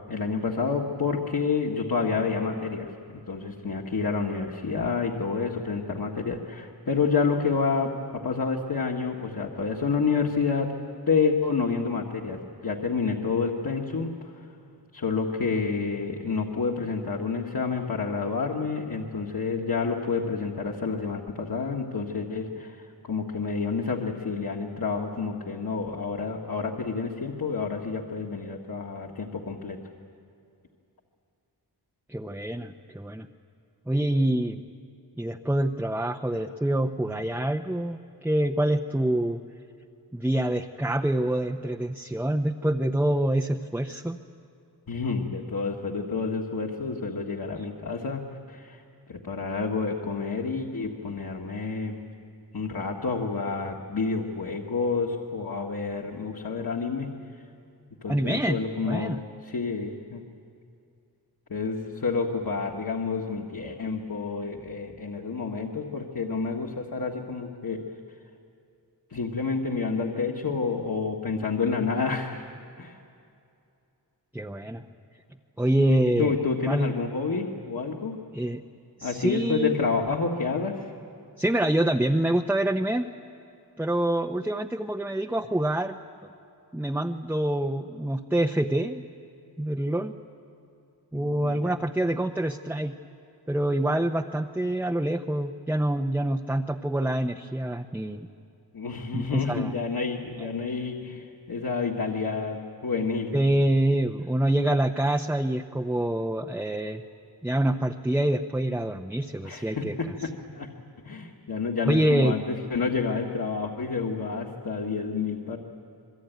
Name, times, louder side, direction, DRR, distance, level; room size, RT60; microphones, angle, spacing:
voice 1, 0.1-2.9 3.3-10.7 11.1-14.3 14.9-29.8 44.9-48.2 48.5-48.8 49.1-52.0 52.5-57.1 58.0-59.2 59.4-60.2 61.5-67.8 69.1-72.4 72.8-73.0 75.9-78.2 79.0-80.7 91.1-91.7 98.7-103.3 109.4-110.7 111.0-115.6, left 4 dB, 55° left, 0 dB, 1.9 m, -29 dB
voice 2, 32.1-33.3 33.9-34.6 35.2-39.4 40.1-44.2 58.1-58.6 58.8-59.2 74.3-74.8 75.6-76.3 76.7-76.9 78.3-78.6 79.0-79.7 81.4-83.1 83.8-86.0 86.7-89.0 89.6-90.1 91.1-92.9 93.5-98.3 99.1-99.7 103.3-107.0 107.4-109.9 111.9-112.3, right 1 dB, 5° right, 3 dB, 0.7 m, -26 dB
27.0 x 22.0 x 9.3 m, 2.5 s
wide cardioid pair, 100°, 41 cm